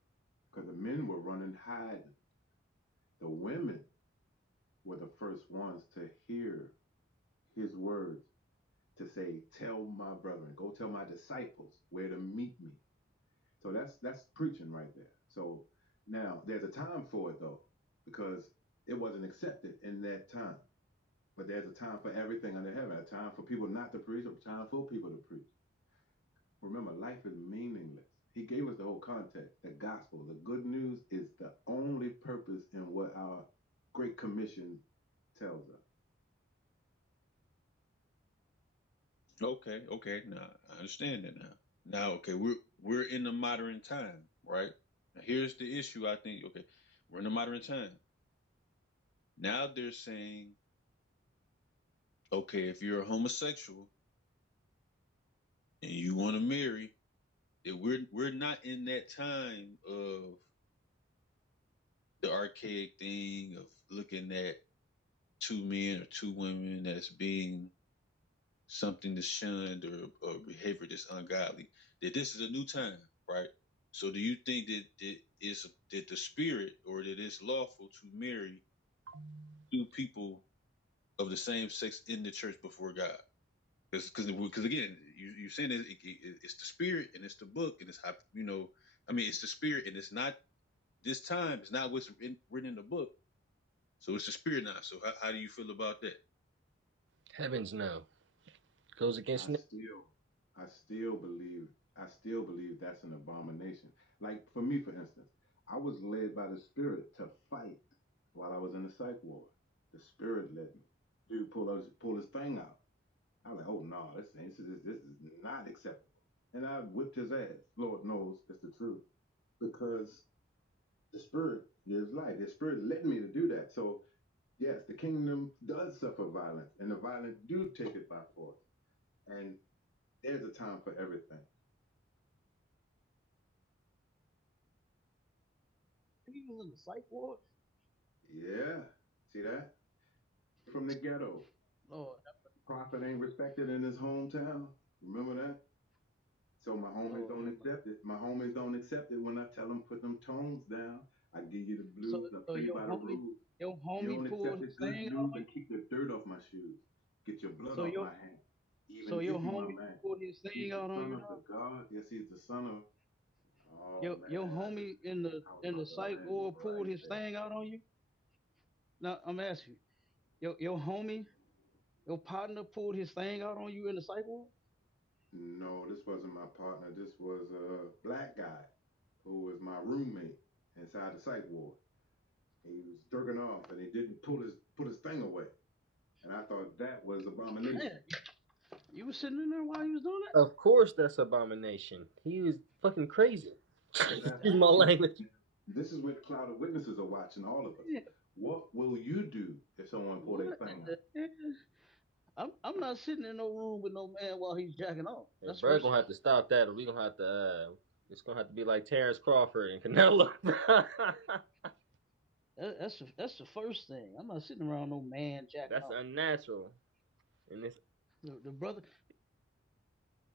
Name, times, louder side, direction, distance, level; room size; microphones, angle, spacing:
voice 1, 0.5-2.0 3.2-3.8 4.8-6.7 7.6-8.2 9.0-12.7 13.6-15.1 15.4-15.6 16.1-17.6 18.1-18.5 18.9-20.6 21.4-25.4 26.6-28.0 28.3-33.4 33.9-34.8 35.4-35.8 99.3-100.0 100.5-101.7 102.0-103.8 104.2-105.1 105.7-107.7 108.3-109.5 109.9-110.7 111.3-112.7 113.4-115.9 116.5-118.4 118.7-119.0 119.6-120.2 121.1-124.0 124.6-128.5 129.3-129.5 130.2-131.4 138.3-138.9 139.3-139.7 140.7-141.4 142.7-144.7 145.0-145.6 146.6-151.0 151.3-153.3 154.0-155.4 155.7-156.8 157.3-158.3 158.9-160.0 160.5-160.7 161.0-162.8 163.7-164.7 165.5-167.2 175.3-178.7 179.2-180.3 180.8-181.7 182.6-185.5 186.2-187.9 194.1-194.4 195.7-197.7 198.4-200.9, equal, 75° left, 1.8 m, -40 dB
voice 2, 39.4-41.5 41.9-44.7 45.1-48.0 49.4-50.5 52.3-53.9 55.8-56.9 57.6-60.4 62.2-64.6 65.4-67.7 68.7-73.5 73.9-78.6 79.7-80.4 81.2-83.2 83.9-90.3 91.0-93.1 94.0-96.2, left 3 dB, 60° left, 0.6 m, -38 dB
voice 3, 79.1-79.5 97.3-98.0 99.0-99.6 190.3-193.5 193.9-195.1 205.4-207.8 208.3-211.4 215.7-216.7 217.5-217.7, right 5 dB, 70° right, 0.5 m, -29 dB
voice 4, 136.3-137.4 141.9-142.2 147.1-147.6 152.1-153.2 153.6-155.4 157.8-158.1 159.0-159.7 160.0-161.4 164.0-167.8 169.0-169.8 170.4-171.3 172.1-174.5 187.6-188.3 188.7-190.3 194.4-194.6 197.8-198.0 200.2-200.6 200.9-201.9 202.4-205.9 212.6-215.9 218.2-219.1, equal, ahead, 0.5 m, -41 dB
8.1 x 6.4 x 3.7 m
head